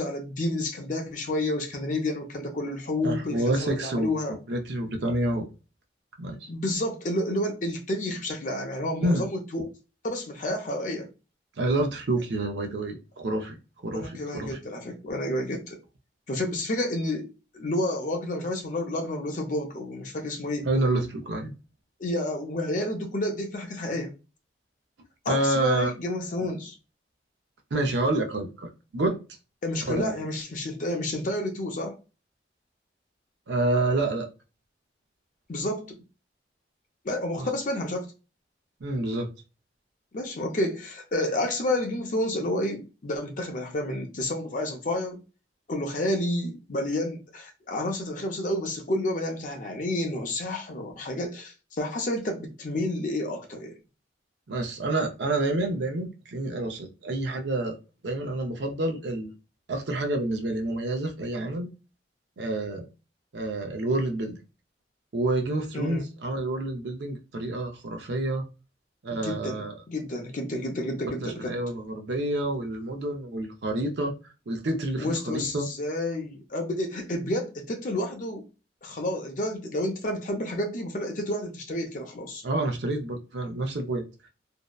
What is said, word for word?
على الدين الاسكندنافي شويه واسكندنافيان والكلام ده كله، الحروب واسكس وبريتش وبريطانيا و... بالظبط، اللي هو التاريخ بشكل عام، يعني هو معظمه تو بس من الحياه الحقيقيه. I loved فلوكي باي ذا واي، خرافي خرافي كمان جدا على فكره، وانا كمان جدا. بس الفكره ان اللي هو واجنر مش عارف اسمه لاجنر لوثربورغ او مش فاكر اسمه ايه، لاجنر لوثربورغ يا وعياله دول كلها دي حاجات حقيقيه. آه جيم اوف ثرونز ماشي، هقول لك هقول لك جود مش كلها يعني مش مش انت مش انتايرلي تو صح؟ آه لا لا بالظبط، لا مقتبس منها مش عارف. امم بالظبط ماشي اوكي. آه عكس بقى جيم اوف ثرونز اللي هو ايه، ده متاخد حرفيا من ذا ساوند اوف ايس اند فاير، كله خيالي مليان عناصر تاريخيه بسيطه قوي، بس كله مليان تنانين وسحر وحاجات، فحسب انت بتميل لايه اكتر يعني. بس انا انا دايما دايما تلاقيني انا وصلت اي حاجه، دايما انا بفضل ال... اكتر حاجه بالنسبه لي مميزه في اي عمل آه آه الورلد بيلدينج، وجيم اوف ثرونز عمل الورلد بيلدينج بطريقه خرافيه آه جدا جدا جدا جدا جدا جدا جدا. الغربيه والمدن والخريطه والتتر اللي في الخريطه ازاي بجد، التتر لوحده خلاص. لو انت فعلا بتحب الحاجات دي، فعلا التتر لوحده انت اشتريت كده خلاص. اه انا اشتريت برضه فعلا نفس البوينت.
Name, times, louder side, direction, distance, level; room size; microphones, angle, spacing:
voice 1, 0.0-4.4 6.5-9.7 10.0-11.1 13.9-15.8 16.3-20.7 22.0-24.1 25.2-26.8 29.6-32.0 35.5-36.0 37.0-38.1 40.1-45.2 45.7-53.7 65.7-66.0 69.1-71.6 75.0-78.5 78.8-82.4, left 1 dB, 45° left, 0.5 m, -30 dB
voice 2, 3.0-4.1 4.5-5.5 6.2-6.5 9.0-9.2 11.6-14.6 20.6-21.5 25.3-25.9 27.7-29.2 29.9-30.1 33.5-34.3 37.4-37.5 38.8-39.3 54.5-57.8 58.0-59.3 59.7-61.7 62.4-62.9 63.3-64.4 65.1-68.4 69.0-69.7 71.2-74.1 74.5-75.7 82.4-84.3, right 2 dB, 75° right, 0.5 m, -28 dB
2.6 x 2.1 x 2.3 m
head